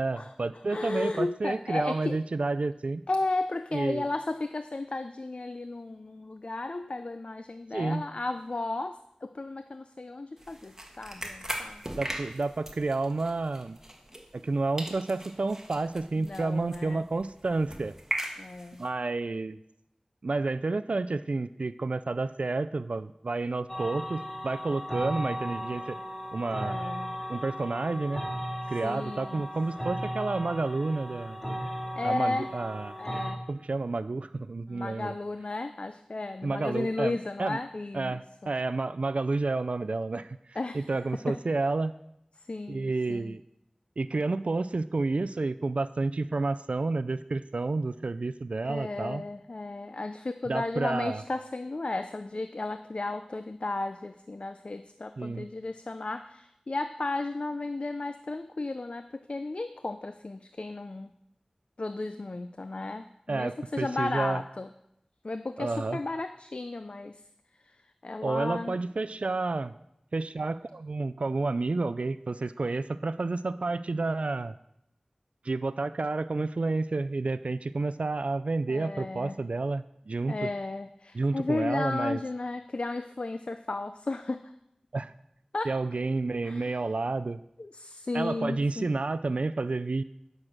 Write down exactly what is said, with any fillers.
É, pode ser também, pode ser, criar é uma que... identidade assim. É, porque e... aí ela só fica sentadinha ali num, num lugar, eu pego a imagem dela, Sim. a voz, o problema é que eu não sei onde fazer, sabe? Dá, dá pra criar uma... É que não é um processo tão fácil assim não, pra manter é. uma constância. É. Mas... Mas é interessante, assim, se começar a dar certo, vai indo aos poucos, vai colocando uma inteligência, uma, um personagem, né, criado, Sim. tá como, como se fosse aquela Magalu, né, da, é, a Magu, a, é. como que chama? Magu? Magalu, né? Acho que é, do Magalu, Magazine Luiza, é, não é? É, Isso. é, é, Magalu já é o nome dela, né, então é como se fosse ela. Sim, e, sim. E criando posts com isso e com bastante informação, né, descrição do serviço dela e é, tal. É. A dificuldade pra... realmente está sendo essa, de ela criar autoridade assim, nas redes para poder Sim. direcionar e a página vender mais tranquilo, né? Porque ninguém compra assim de quem não produz muito, né? É, mesmo que seja precisa... barato. O e-book é uhum. super baratinho, mas ela... Ou ela pode fechar, fechar com algum, com algum amigo, alguém que vocês conheçam, para fazer essa parte da... de botar a cara como influencer e de repente começar a vender é, a proposta dela junto, é, junto é com verdade, ela, mas né? Criar um influencer falso. Ter alguém meio, meio ao lado. Sim, ela pode sim. ensinar também, fazer vídeo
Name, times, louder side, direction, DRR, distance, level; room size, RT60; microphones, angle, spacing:
voice 1, 0.0-3.0 3.7-4.1 7.7-8.1 12.0-13.8 14.3-17.9 18.8-19.6 20.2-26.0 26.3-26.9 27.3-28.2 28.7-31.4 32.0-33.0 33.5-35.1 36.4-37.6 37.9-41.9 42.7-43.4 44.0-49.2 50.5-51.2 55.2-55.5 63.3-64.4 65.6-66.0 68.2-69.7 70.1-74.6 75.4-80.5 81.1-82.2 84.9-85.1 85.7-87.4 88.1-90.0, right 3 dB, 75° right, 14 dB, 0.4 m, -30 dB
voice 2, 0.7-2.2 3.1-11.9 16.2-17.0 18.4-18.9 26.6-27.2 28.8-29.5 32.0-32.5 33.0-33.4 34.7-38.2 40.6-41.4 42.4-43.4 48.6-61.1 61.8-64.7 65.2-67.2 67.6-68.8 78.7-79.4 80.3-84.5 85.5-85.8 86.4-86.8 87.6-88.9, left 2 dB, 60° left, 9 dB, 0.5 m, -34 dB
sound 1, 10.4-14.5 14.8-18.9, right 1 dB, 20° right, 1.7 m, -39 dB
sound 2, 23.7-33.3, equal, 15° left, 2.5 m, -36 dB
11.0 x 6.5 x 6.0 m, 0.80 s
wide cardioid pair, 45°, 2 cm